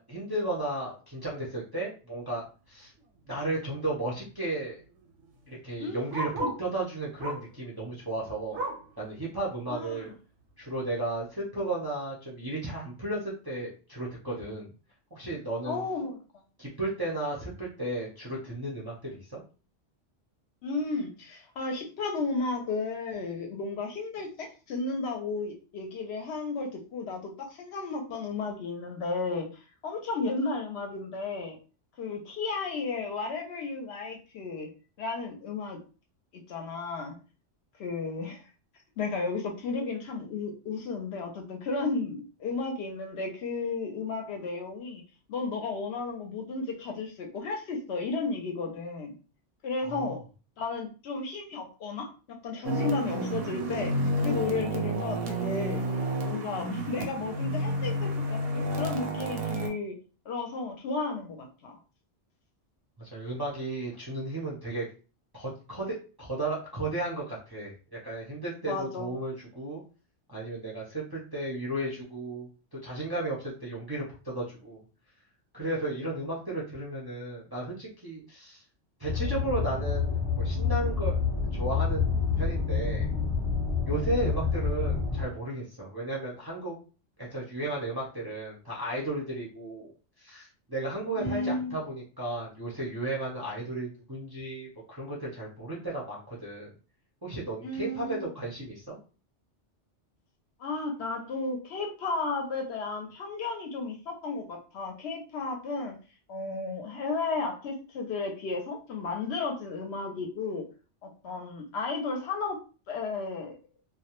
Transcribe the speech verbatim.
힘들거나 긴장됐을 때 뭔가 나를 좀 더 멋있게 이렇게 용기를 북돋아주는 그런 느낌이 너무 좋아서 나는 힙합 음악을 주로 내가 슬프거나 좀 일이 잘 안 풀렸을 때 주로 듣거든. 혹시 너는 어, 기쁠 때나 슬플 때 주로 듣는 음악들이 있어? 음, 아, 힙합 음악을 뭔가 힘들 때 듣는다고 이- 얘기를 한 걸 듣고 나도 딱 생각났던 음악이 있는데 엄청 옛날 음악인데 그 티아이의 Whatever You Like라는 음악 있잖아. 그 내가 여기서 부르긴 참 우, 우스운데 어쨌든 그런 음악이 있는데 그 음악의 내용이 넌 너가 원하는 거 뭐든지 가질 수 있고 할 수 있어 이런 얘기거든. 그래서 아, 나는 좀 힘이 없거나 약간 자신감이 없어질 때 그 노래를 들으면 되게 뭔가 내가 뭐든지 할 수 있을 것 같은 그런 느낌이 들어서 좋아하는 것 같아. 맞아. 음악이 주는 힘은 되게 거, 거대, 거다, 거대한 것 같아. 약간 힘들 때도 맞아. 도움을 주고, 아니면 내가 슬플 때 위로해주고, 또 자신감이 없을 때 용기를 북돋아주고. 그래서 이런 음악들을 들으면은, 난 솔직히, 대체적으로 나는 뭐 신나는 걸 좋아하는 편인데, 요새 음악들은 잘 모르겠어. 왜냐면 한국에서 유행하는 음악들은 다 아이돌들이고, 내가 한국에 살지 않다 음, 보니까 요새 유행하는 아이돌이 누군지 뭐 그런 것들 잘 모를 때가 많거든. 혹시 넌 케이팝에도 음. 관심이 있어? 아, 나도 케이팝에 대한 편견이 좀 있었던 것 같아. 케이팝은 어, 해외 아티스트들에 비해서 좀 만들어진 음악이고 어떤 아이돌 산업에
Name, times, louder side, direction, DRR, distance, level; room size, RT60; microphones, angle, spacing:
voice 1, 0.0-2.9 3.3-4.8 5.5-8.6 9.0-10.1 10.6-14.7 15.1-15.9 16.6-19.4 49.9-50.2 63.0-64.8 65.3-67.7 68.0-69.8 70.3-74.8 75.5-78.6 79.0-81.2 81.5-83.1 83.9-86.8 87.2-89.9 90.2-96.7 97.2-99.0, right 2 dB, 30° right, -5 dB, 0.5 m, -34 dB
Bark, 3.0-3.2 3.6-3.7 3.9-6.7 7.2-7.6 8.0-9.0 9.4-9.5 9.9-10.0 10.7-10.8, right 2 dB, 85° right, 0.9 m, -37 dB
voice 2, 5.8-6.5 9.7-10.1 15.6-16.2 20.6-31.6 32.0-34.7 35.0-35.8 36.5-37.2 37.8-38.4 39.0-45.0 45.3-49.1 49.6-50.2 50.6-53.9 54.2-55.8 56.3-60.0 60.3-61.8 68.6-69.2 91.1-91.8 97.6-98.3 100.6-106.0 106.3-110.6 111.0-112.6 112.9-113.6, left 3 dB, 70° left, 3 dB, 0.8 m, -33 dB
Driving by Noisy Car, 52.6-59.7, right 1 dB, 65° right, 0.7 m, -30 dB
sound 1, 79.1-85.3, left 5 dB, 30° left, 0.8 m, -28 dB
2.2 x 2.1 x 2.9 m, 0.35 s
omnidirectional pair, 1.2 m